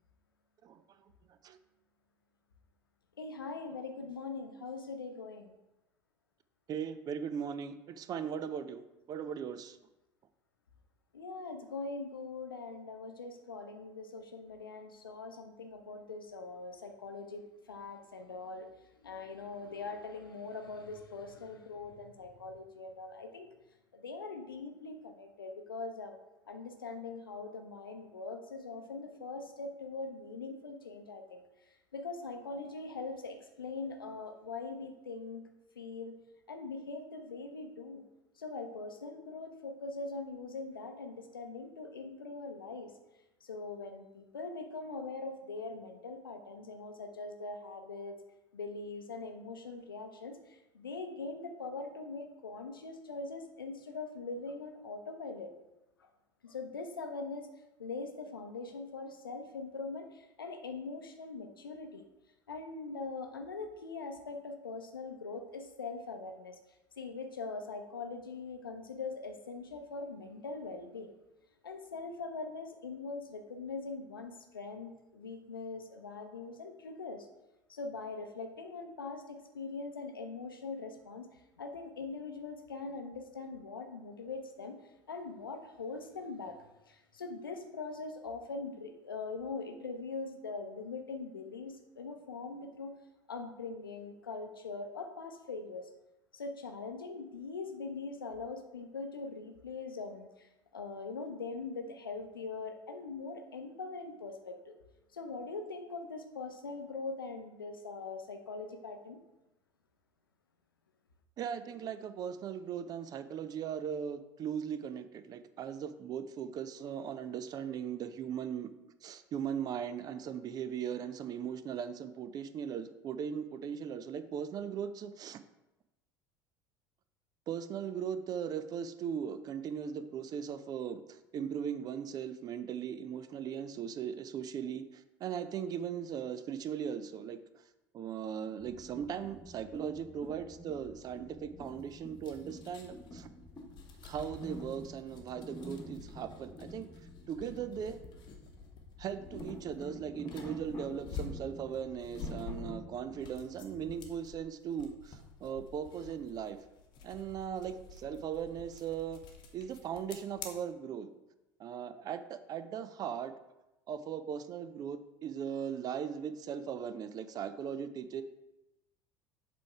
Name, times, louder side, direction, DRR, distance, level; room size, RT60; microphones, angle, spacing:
voice 1, 3.2-5.5 11.1-18.7 19.0-23.5 23.9-26.2 26.5-31.4 31.9-35.4 35.8-36.1 36.5-38.0 38.4-42.9 43.4-48.2 48.5-55.5 56.0-56.1 56.4-57.5 57.8-62.0 62.5-66.6 67.0-71.1 71.6-77.3 77.7-81.3 81.6-84.8 85.1-86.6 86.9-92.9 93.3-95.9 96.3-104.8 105.1-109.2, left 3 dB, 80° left, 6 dB, 0.7 m, -42 dB
voice 2, 6.7-8.8 9.1-9.8 111.4-118.7 119.0-125.4 127.5-137.4 137.9-143.3 144.0-146.9 147.3-148.0 149.0-156.6 157.0-159.2 159.5-161.1 161.6-163.3 163.9-168.2, right 8 dB, 35° right, 12 dB, 0.4 m, -38 dB
sound 1, 138.6-154.1, left 1 dB, 20° left, 1.3 m, -49 dB
sound 2, 141.6-160.5, left 5 dB, 40° left, 0.9 m, -50 dB
7.5 x 3.5 x 4.6 m, 0.97 s
figure-of-eight pair, 70°, 12 cm